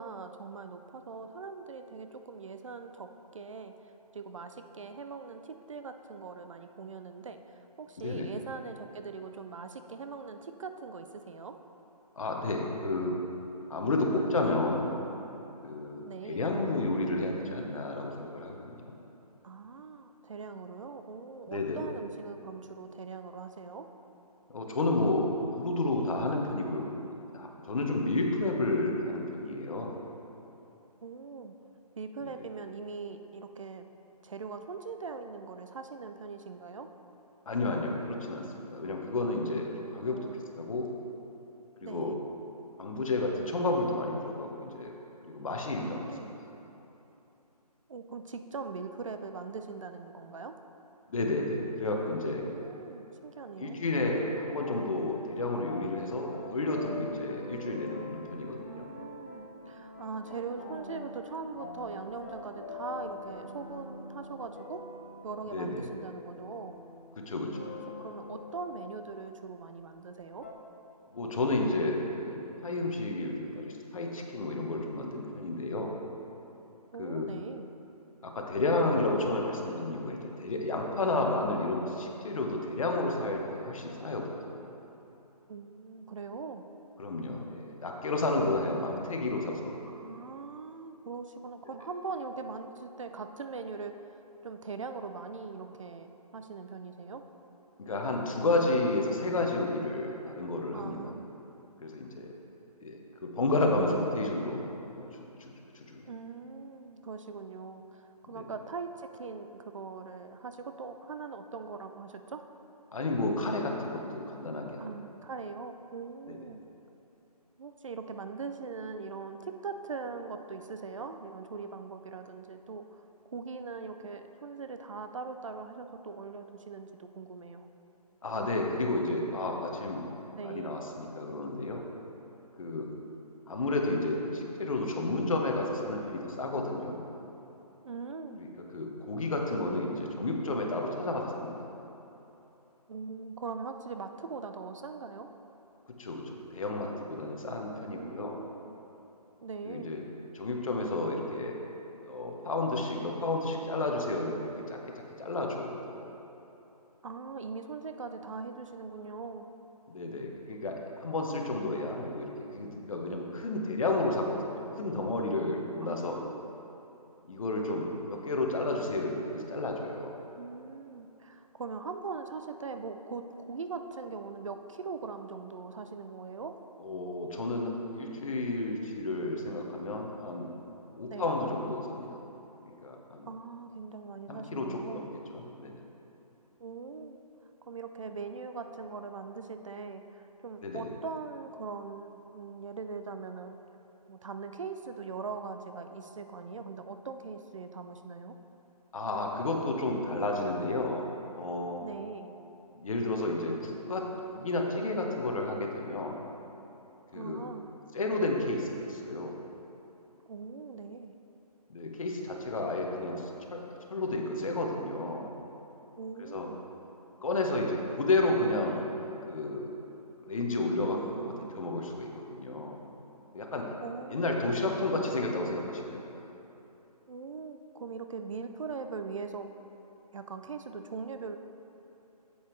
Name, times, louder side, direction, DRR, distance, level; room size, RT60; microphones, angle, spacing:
voice 1, 0.0-3.7 4.1-11.6 16.1-16.5 19.4-23.9 31.0-31.6 32.0-33.9 34.2-36.9 40.1-40.4 41.8-42.2 45.8-46.4 47.9-50.6 52.4-53.8 58.6-64.8 65.2-66.8 67.3-67.7 68.0-70.5 76.9-77.7 85.5-86.7 89.9-94.0 94.4-97.3 100.7-101.3 106.0-112.4 114.8-116.6 117.6-123.0 123.3-127.7 130.3-130.8 137.8-138.5 142.9-145.3 147.9-148.8 149.4-150.0 157.0-159.5 165.8-166.5 170.4-176.6 181.1-181.4 183.3-185.1 186.6-187.2 187.7-193.6 194.1-198.4 201.8-202.3 207.1-207.7 210.3-211.2 216.0-216.6 220.9-221.5 223.8-225.0 227.1-229.6 230.1-231.4, right 4 dB, 50° right, 7 dB, 0.5 m, -41 dB
voice 2, 8.0-8.3 12.2-13.1 13.7-14.9 15.6-18.9 21.5-21.8 24.5-25.3 25.6-30.0 32.2-32.3 37.5-40.2 40.6-40.9 41.8-42.2 42.8-44.9 45.2-46.3 51.1-52.4 53.6-58.9 65.5-65.9 67.2-67.7 71.1-75.9 77.0-77.3 78.2-84.7 87.0-89.7 97.8-101.0 101.8-102.4 102.8-104.6 104.9-105.1 105.4-106.0 108.3-108.5 112.9-114.8 116.3-116.4 128.2-130.1 130.4-131.8 132.6-132.9 133.5-137.0 138.4-138.5 138.7-141.6 146.0-146.2 146.5-148.4 149.6-150.0 150.3-151.6 152.1-154.8 155.2-156.1 159.9-164.4 164.8-166.2 167.3-170.1 176.8-180.5 181.0-182.2 182.6-183.3 184.3-185.8 190.6-190.9 198.9-201.0 201.3-201.8 202.7-204.1 204.3-206.2 207.1-207.5 207.9-209.4 211.7-213.6 213.9-215.3 216.3-216.5 217.2-218.9 219.3-219.7 220.3-222.8 223.3-223.7 224.1-226.1, left 2 dB, 55° left, 1 dB, 1.1 m, -31 dB
sound 1, 53.7-69.3 70.4-70.5, left 3 dB, 20° left, 0.4 m, -45 dB
8.5 x 7.9 x 3.2 m, 3.0 s
figure-of-eight pair, 155°, 20 cm